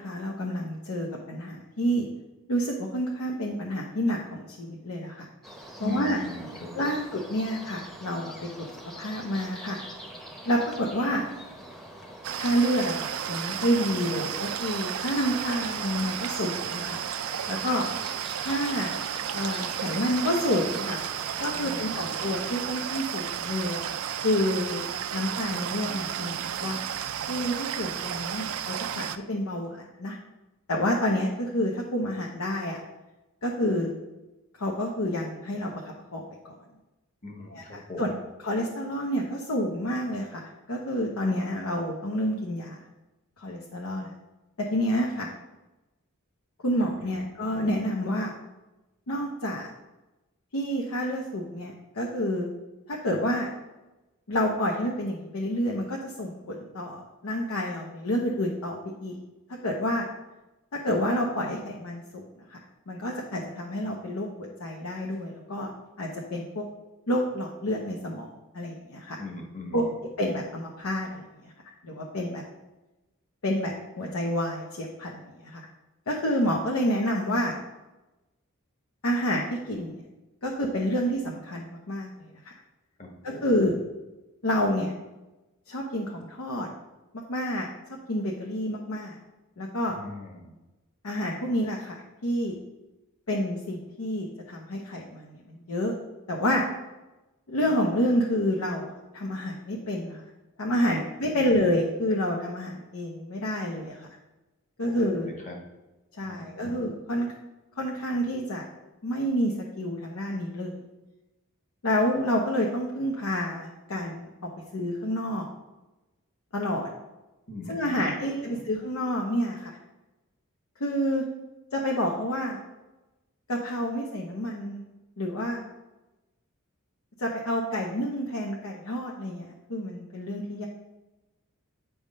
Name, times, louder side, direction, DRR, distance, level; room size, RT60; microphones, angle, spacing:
voice 1, 0.0-2.1 2.5-5.3 5.8-6.2 6.7-8.7 9.0-9.8 10.5-11.2 12.4-17.0 17.5-17.9 18.4-18.9 19.3-21.0 21.4-23.9 24.2-24.8 25.1-26.8 27.3-30.2 30.7-32.8 33.4-33.9 34.6-35.7 36.1-36.6 37.5-38.1 38.4-40.4 40.7-42.8 43.4-44.1 44.6-45.3 46.6-48.3 49.1-49.7 50.5-52.5 52.9-53.5 54.3-59.2 59.6-60.1 60.7-62.2 62.5-62.6 62.9-65.7 66.0-66.6 67.1-69.2 69.7-69.8 70.2-71.5 71.8-72.4 73.4-75.6 76.1-77.6 79.0-80.0 80.4-82.1 83.2-83.8 84.4-84.9 85.7-86.7 87.3-87.7 88.1-89.1 89.6-89.9 91.0-92.6 93.3-95.9 96.3-96.6 97.5-100.2 100.6-104.1 104.8-105.3 106.2-107.3 107.8-108.6 109.0-110.7 111.8-114.3 114.7-115.4 116.5-116.9 117.7-119.8 120.8-121.2 121.7-122.6 123.5-124.8 125.2-125.6 127.2-130.7, equal, 90° left, -1 dB, 0.8 m, -29 dB
sound 1, 5.4-22.4, right 1 dB, ahead, 0.8 m, -45 dB
voice 2, 5.8-6.9 11.0-11.2 21.5-21.8 22.2-22.3 37.2-38.2 46.8-47.3 47.6-47.7 69.2-69.9 83.0-83.4 89.9-90.6 101.0-101.5 105.1-105.6 106.2-106.8 117.5-118.0 118.5-118.6, left 2 dB, 35° left, 1 dB, 1.2 m, -39 dB
sound 2, 12.2-29.2, right 9 dB, 70° right, 0.4 m, -33 dB
8.6 x 3.5 x 5.3 m, 1.1 s
head